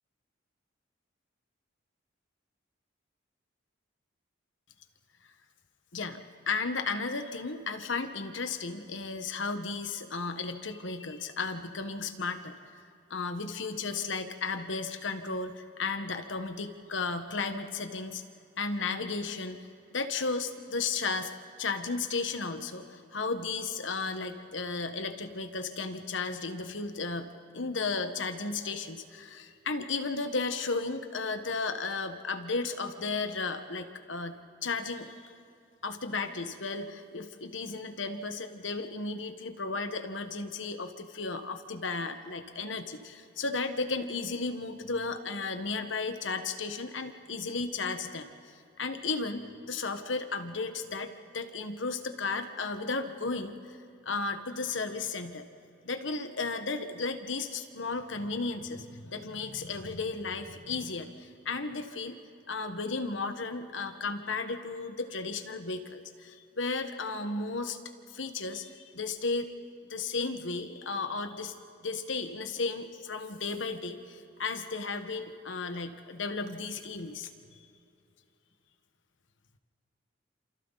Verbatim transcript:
Yeah, and the another thing I find interesting is how these uh, electric vehicles are becoming smarter uh, with features like app based control and the automatic uh, climate settings and navigation that shows the char- charging station also how these uh, like uh, electric vehicles can be charged in the fuel uh, in the charging stations, and even though they are showing uh, the uh, updates of their uh, like uh, charging of the batteries, well, if it is in a ten percent they will immediately provide the emergency of the fear of the ba- like energy, so that they can easily move to the uh, nearby charge station and easily charge them. And even the software updates that that improves the car uh, without going uh, to the service center, that will uh, that like these small conveniences that makes everyday life easier, and they feel uh, very modern uh, compared to the traditional vehicles where uh, most features they stay the same way, uh, or this they stay in the same from day by day as they have been uh, like developed these E Vs.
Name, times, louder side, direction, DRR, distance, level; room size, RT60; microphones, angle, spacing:
voice 1, 6.5-12.5 13.1-18.2 18.6-19.6 19.9-21.3 21.6-35.3 35.8-48.3 48.8-53.8 54.0-55.4 55.8-62.2 62.5-67.8 68.1-69.5 69.9-71.5 71.8-77.3, left 4 dB, 75° left, 8 dB, 1.4 m, -34 dB
29.0 x 27.5 x 4.1 m, 2.6 s
head